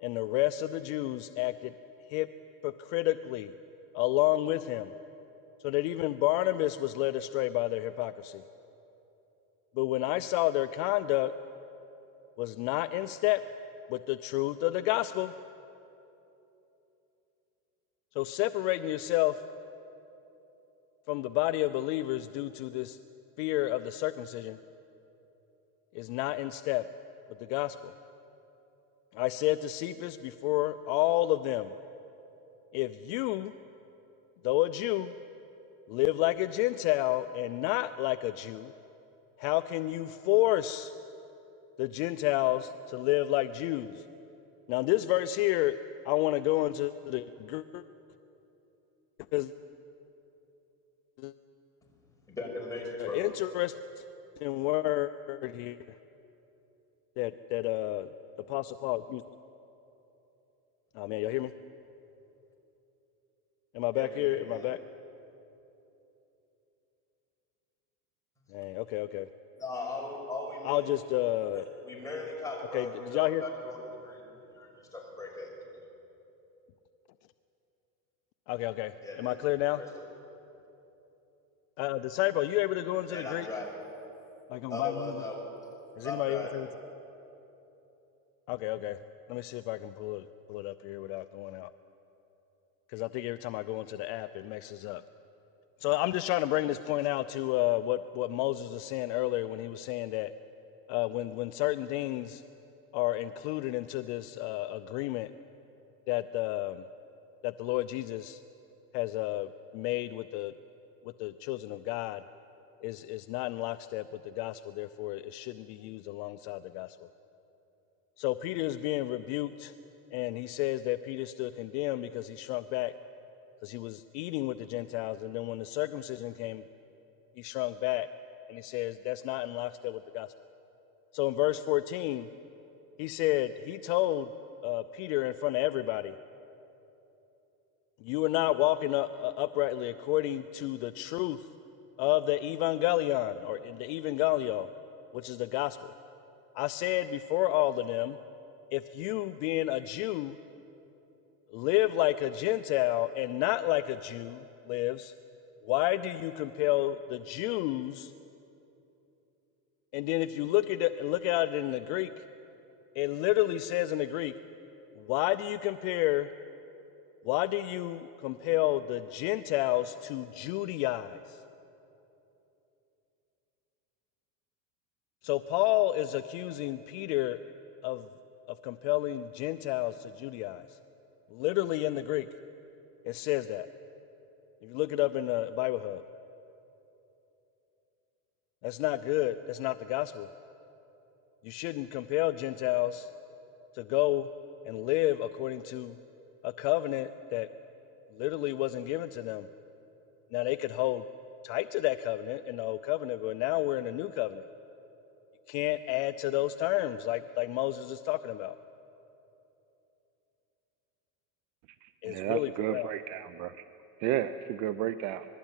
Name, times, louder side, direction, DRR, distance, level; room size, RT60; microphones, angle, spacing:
voice 1, 0.0-1.7 2.1-2.3 2.6-3.5 3.9-4.9 5.6-8.4 9.8-11.3 12.4-13.4 13.9-15.3 18.2-19.4 21.1-23.0 23.4-24.6 25.9-26.8 27.4-27.9 29.1-31.7 32.7-33.5 34.4-35.1 35.9-38.7 39.4-40.9 41.8-44.0 44.7-45.8 46.0-47.8 49.3-49.5 51.2-51.3 53.0-53.8 54.4-55.8 57.2-58.1 58.5-59.2 60.9-61.5 63.7-64.8 68.5-69.3 70.6-71.7 72.7-73.4 78.5-79.8 81.8-83.5 84.5-85.2 86.0-86.7 88.5-89.0 89.3-91.7 92.9-95.0 95.8-100.3 100.9-102.4 102.9-105.3 106.1-106.8 107.4-108.4 108.9-110.5 111.2-112.2 112.8-117.0 118.2-119.7 120.1-122.9 123.6-126.6 127.4-128.1 128.5-130.3 131.1-132.3 133.0-134.3 134.6-136.1 138.0-141.4 142.0-144.7 145.1-145.9 146.5-148.2 148.7-150.4 151.5-155.1 155.6-158.1 159.9-162.2 163.0-164.3 165.0-166.3 167.2-171.4 175.2-177.4 177.8-178.1 178.5-180.8 181.3-182.3 183.0-183.7 184.6-186.0 188.6-190.3 191.4-193.1 193.7-194.3 194.6-196.0 196.4-197.5 198.1-199.5 200.3-201.0 201.4-204.5 205.5-208.6 212.0-213.0, left 16 dB, 50° left, 12 dB, 0.6 m, -30 dB
voice 2, 52.3-53.2 63.9-64.7 69.6-70.8 71.5-74.2 74.5-75.5 79.0-79.4 79.8-79.9 83.1-83.7 84.7-86.6, left 2 dB, 5° left, -2 dB, 6.1 m, -39 dB
voice 3, 212.0-213.5 214.0-215.2, right 12 dB, 40° right, 13 dB, 0.6 m, -32 dB
26.5 x 20.5 x 9.1 m, 3.0 s
supercardioid pair, 155°, 44 cm